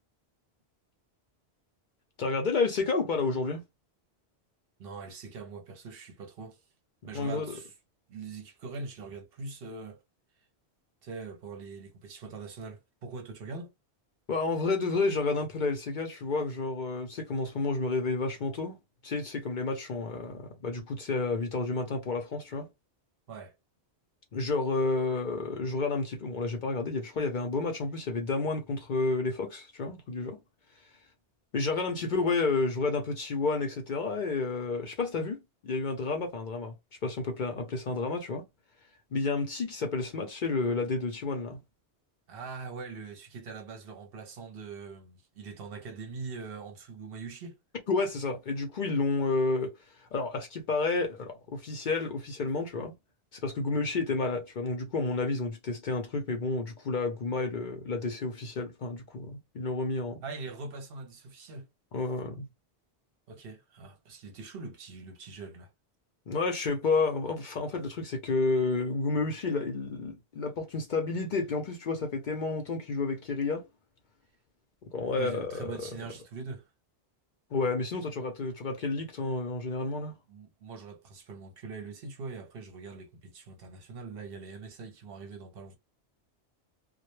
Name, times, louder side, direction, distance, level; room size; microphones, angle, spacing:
voice 1, 2.2-3.6 7.1-7.5 14.3-18.8 19.0-22.7 24.3-30.4 31.5-35.4 35.6-36.7 37.0-38.4 39.1-41.6 47.9-49.7 50.1-52.9 53.3-60.2 61.9-62.5 66.3-73.6 74.9-75.7 77.5-80.1, left 3 dB, 55° left, 0.6 m, -30 dB
voice 2, 4.8-6.6 7.1-7.7 8.1-10.0 11.0-13.7 23.3-23.5 32.0-32.1 42.3-47.6 60.2-61.7 63.3-65.7 75.2-76.7 80.3-85.8, right 4 dB, 65° right, 0.8 m, -42 dB
2.2 x 2.1 x 3.0 m
omnidirectional pair, 1.1 m